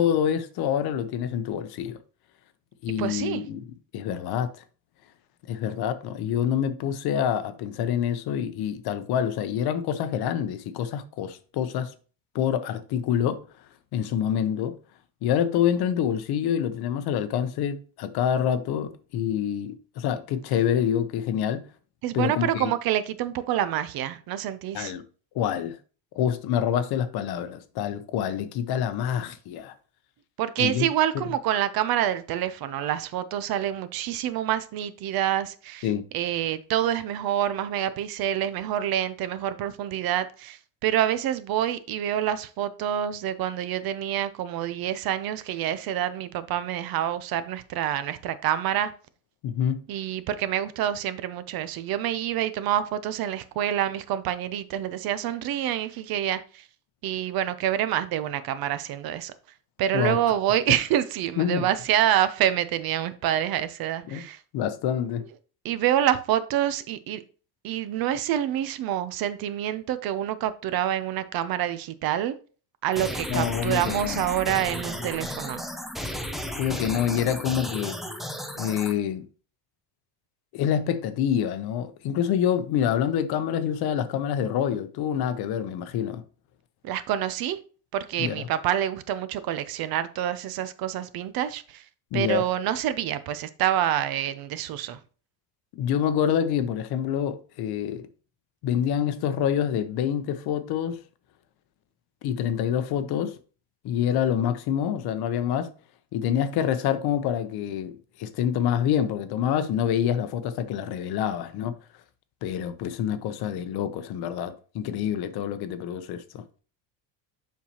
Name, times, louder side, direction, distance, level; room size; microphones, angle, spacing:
voice 1, 0.0-2.0 2.8-4.5 5.5-11.9 12.3-13.4 13.9-14.7 15.2-21.7 22.1-22.7 24.7-25.0 25.3-25.8 26.1-29.7 30.6-30.9 31.1-31.2 35.8-36.0 49.4-49.8 59.9-60.2 61.4-61.6 64.1-64.2 64.5-65.3 73.3-74.2 76.6-78.0 78.6-79.3 80.5-86.2 88.2-88.5 92.1-92.4 95.7-98.1 98.6-101.0 102.2-103.3 103.8-105.7 106.1-107.9 108.2-111.7 112.4-116.4, left 9 dB, 55° left, 0.8 m, -26 dB
voice 2, 3.0-3.5 22.0-24.9 30.4-35.9 36.1-48.9 49.9-56.6 57.0-59.3 59.8-64.4 65.6-67.2 67.6-72.4 72.8-75.6 86.8-87.6 87.9-91.8 92.1-95.0, right 11 dB, 50° right, 0.6 m, -27 dB
sound 1, 72.9-78.9, equal, ahead, 0.3 m, -34 dB
7.3 x 5.6 x 2.9 m
cardioid pair, 145°, 46 cm